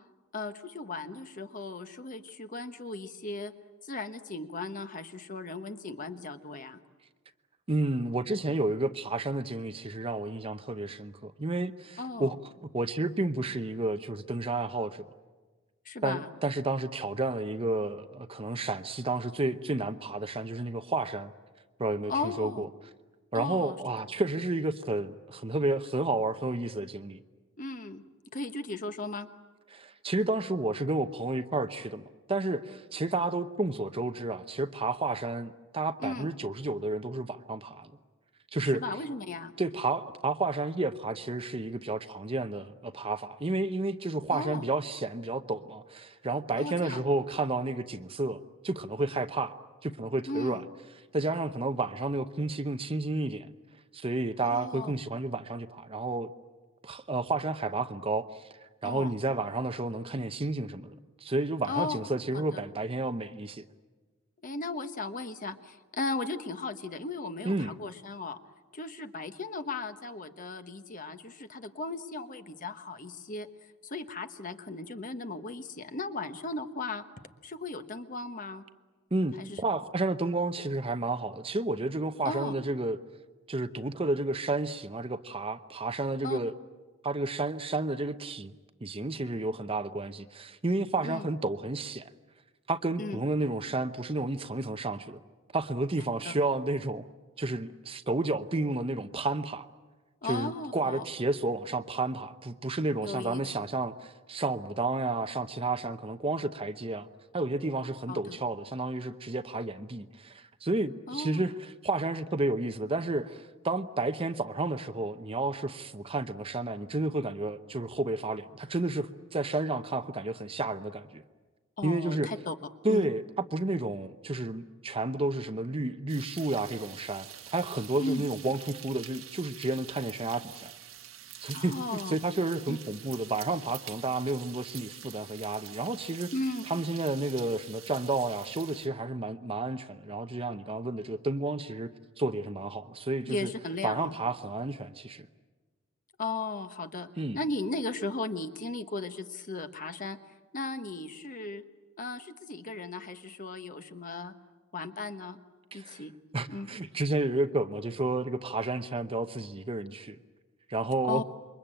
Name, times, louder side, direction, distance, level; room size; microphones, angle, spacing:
voice 1, 0.3-3.5 3.8-6.8 12.0-12.3 15.8-16.3 22.1-22.7 23.3-23.8 27.6-28.0 28.3-29.3 36.0-36.3 38.6-39.5 44.3-44.6 46.6-47.0 50.3-50.6 54.4-54.9 58.8-59.1 61.7-62.1 62.3-62.6 64.4-68.4 68.7-73.5 73.8-77.0 77.4-78.6 79.4-79.6 82.2-82.5 86.2-86.4 91.0-91.3 93.0-93.2 96.2-96.3 100.2-101.0 103.0-103.4 108.1-108.4 111.1-111.4 121.8-122.5 122.9-123.1 128.0-128.2 131.5-132.1 132.7-132.8 136.3-136.7 143.3-144.1 146.2-147.1 147.3-150.2 150.5-151.6 152.0-154.3 154.7-155.4 155.7-156.1 156.5-156.7 161.0-161.2, left 3 dB, 40° left, 1.2 m, -36 dB
voice 2, 7.7-12.4 12.7-15.0 16.0-21.3 21.8-22.7 23.3-27.2 29.7-37.9 38.5-38.8 39.6-49.6 49.8-50.6 51.1-53.5 53.9-56.3 56.8-58.4 58.8-60.9 61.2-63.6 67.4-67.7 79.1-83.0 83.5-86.5 87.0-88.5 88.8-92.1 92.7-95.2 95.5-97.0 97.4-99.7 100.2-107.1 107.3-121.2 121.8-122.3 122.8-123.2 123.5-127.3 127.5-130.7 131.4-136.3 136.7-141.9 142.2-143.5 143.8-145.3 147.2-147.4 155.7-156.0 156.3-160.2 160.7-161.2, right 2 dB, 25° right, 0.8 m, -31 dB
sound 1, 126.1-138.9, right 12 dB, 85° right, 1.5 m, -46 dB
28.0 x 23.5 x 9.0 m
head